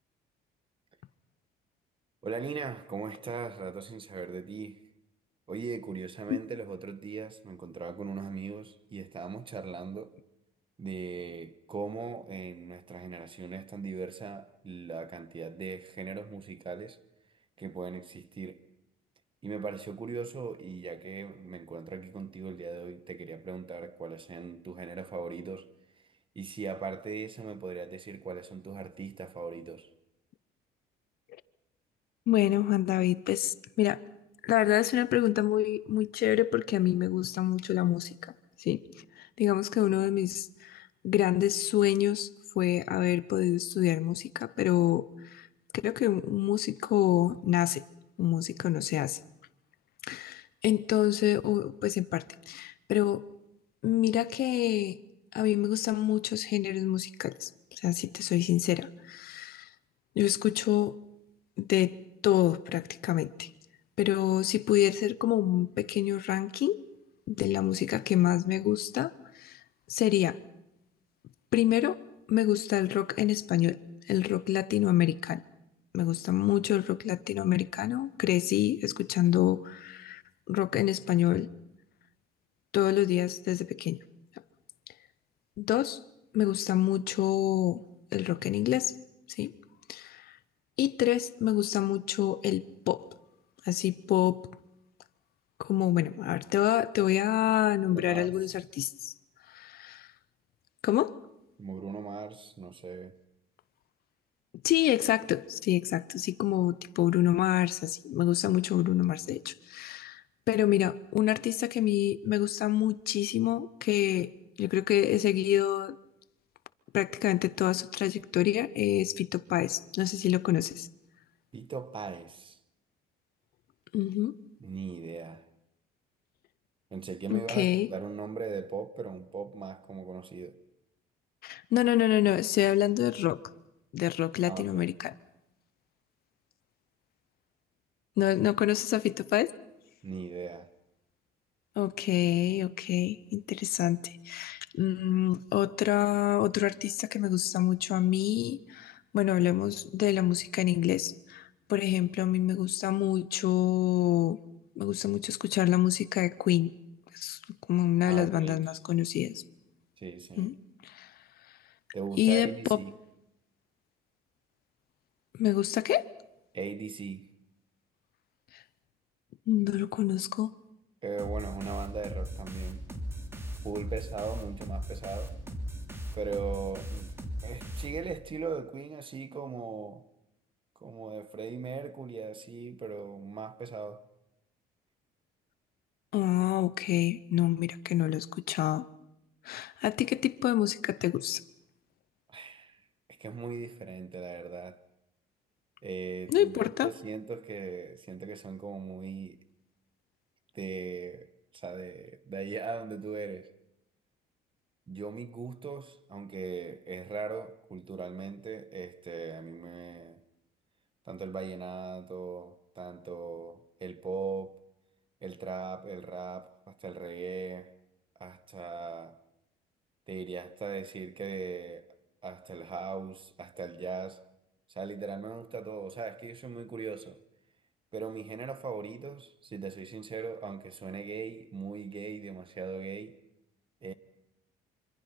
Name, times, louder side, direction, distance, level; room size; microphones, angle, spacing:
voice 1, 2.2-4.8 5.5-10.1 10.8-17.0 17.6-18.6 19.4-25.7 26.3-29.9 97.9-98.3 101.6-103.2 121.5-122.6 124.6-125.4 126.9-130.6 134.5-134.9 140.0-140.7 158.0-158.7 160.0-160.5 161.9-162.9 166.5-167.3 171.0-172.8 173.6-175.3 176.1-177.1 177.4-180.0 180.8-184.1 192.3-192.8 193.1-194.8 195.8-199.4 200.5-201.3 201.5-203.5 204.9-210.2 211.0-214.6 215.2-217.7 218.2-219.2 220.1-221.9 222.2-224.3 224.7-227.2 227.9-233.2 233.8-233.9, right 5 dB, 30° right, 1.3 m, -39 dB
voice 2, 32.3-34.0 34.4-38.3 38.6-38.8 39.2-42.3 42.6-45.5 45.8-47.8 48.2-49.2 50.0-53.2 53.8-55.0 55.3-59.7 60.2-61.0 61.6-62.0 62.2-63.5 64.0-66.8 67.3-69.6 69.9-70.4 71.5-72.0 72.3-73.8 74.1-75.4 75.9-80.2 80.5-81.5 82.7-84.0 85.6-86.0 86.3-87.8 88.1-89.0 89.3-89.5 89.9-90.3 90.8-93.0 93.6-94.5 95.6-99.1 99.5-100.1 100.8-101.2 104.6-110.2 110.5-114.3 114.6-116.0 116.9-120.9 123.9-124.4 127.3-127.9 131.4-133.4 133.9-135.1 138.2-139.5 141.8-154.4 154.8-156.7 157.1-157.4 157.7-159.4 160.4-160.5 160.8-161.1 162.2-162.8 165.3-166.1 169.5-170.5 186.1-188.9 189.4-191.4 196.3-196.9, left 13 dB, 65° left, 0.8 m, -27 dB
sound 1, 171.2-178.3, equal, 15° right, 3.0 m, -38 dB
26.0 x 25.5 x 5.9 m
cardioid pair, 110°, 17 cm